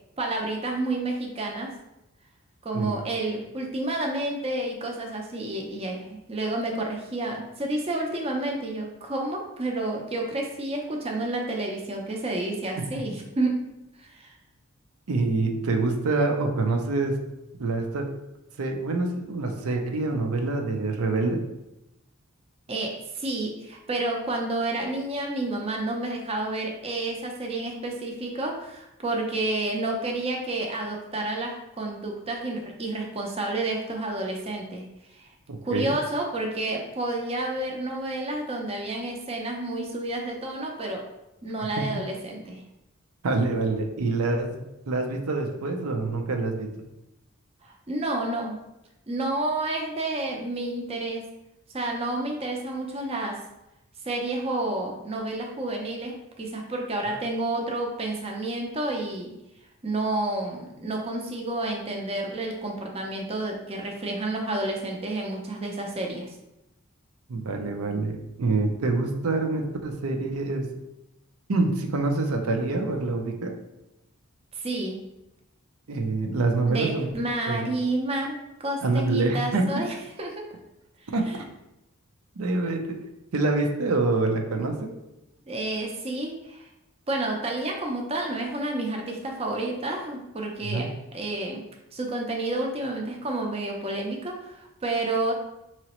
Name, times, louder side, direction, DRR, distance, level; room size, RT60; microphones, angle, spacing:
voice 1, 0.2-1.7 2.6-13.6 14.0-14.3 22.7-34.8 35.1-35.3 35.6-41.0 41.4-42.6 47.6-48.5 49.1-51.2 51.7-53.4 54.0-59.3 59.8-66.3 74.5-75.0 76.7-80.5 85.5-86.7 87.1-91.6 91.9-95.3, right 2 dB, 25° right, 0 dB, 0.5 m, -30 dB
voice 2, 15.1-17.2 17.6-18.1 18.6-21.4 35.5-35.9 41.8-42.0 43.2-46.7 67.3-70.7 71.5-73.6 75.9-77.1 77.5-77.7 78.8-79.7 81.1-81.4 82.4-83.0 83.3-84.9 90.6-90.9, right 3 dB, 85° right, 3 dB, 0.6 m, -26 dB
4.8 x 3.0 x 2.9 m, 0.90 s
head